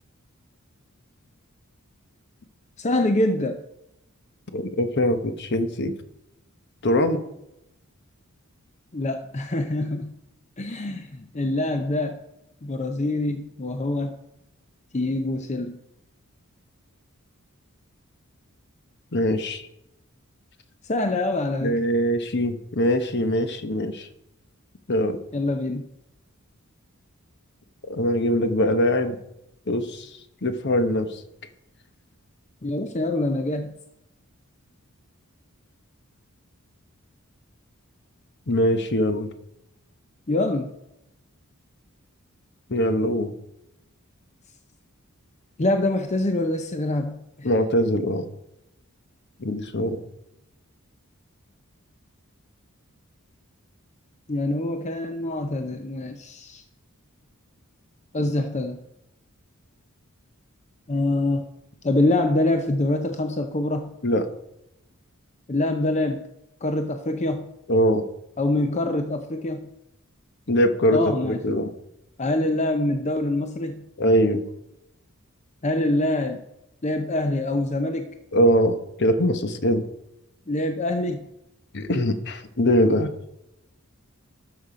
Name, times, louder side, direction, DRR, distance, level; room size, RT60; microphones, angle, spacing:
voice 1, 2.8-3.6 8.9-10.2 10.6-12.2 12.6-14.2 14.9-15.8 20.8-21.8 25.3-25.9 32.6-33.8 40.3-40.7 45.6-47.5 54.3-56.6 58.1-58.8 60.9-61.5 61.8-63.9 65.5-66.3 66.6-67.5 68.4-69.7 70.9-71.4 72.2-73.8 75.6-76.4 76.8-78.1 80.5-81.3, left 2 dB, 30° left, 7 dB, 0.6 m, -25 dB
voice 2, 4.5-6.0 6.8-7.2 19.1-19.6 21.6-24.1 24.9-25.2 27.9-29.2 29.7-30.1 30.4-31.1 38.5-39.3 42.7-43.3 47.4-48.2 49.4-50.0 64.0-64.3 67.7-68.0 70.5-71.7 74.0-74.4 78.3-79.8 81.7-83.1, equal, 50° left, 9 dB, 1.0 m, -22 dB
12.5 x 6.5 x 5.0 m, 0.84 s
head